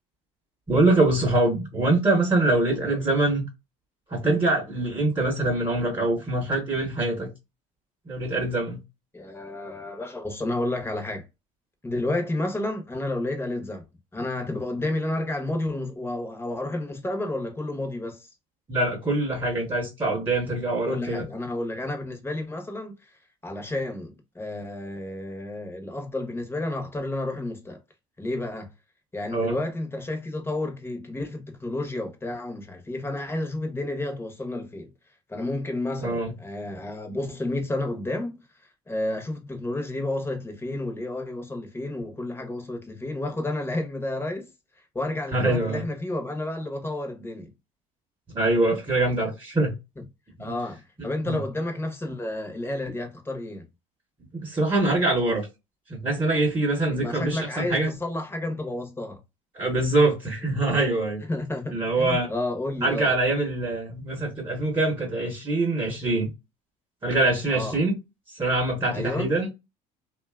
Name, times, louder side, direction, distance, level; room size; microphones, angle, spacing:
voice 1, 0.7-3.4 4.1-7.3 8.1-8.8 18.7-21.2 29.3-29.6 36.0-36.3 45.3-45.9 48.3-49.8 50.5-50.6 51.2-51.4 54.3-55.5 55.9-57.9 59.5-61.2 61.7-62.3 62.8-66.3 67.0-68.0 68.3-69.5, right 2 dB, 25° right, 1.0 m, -24 dB
voice 2, 9.1-11.3 11.8-13.8 14.1-18.3 20.8-27.8 28.2-28.7 29.1-34.9 35.3-38.4 38.9-44.5 44.7-47.5 50.0-50.1 50.4-53.7 56.9-59.2 61.3-63.1 67.5-67.8 68.9-69.3, left 2 dB, 10° left, 0.9 m, -31 dB
2.7 x 2.3 x 2.3 m
hypercardioid pair, 70°, 19 cm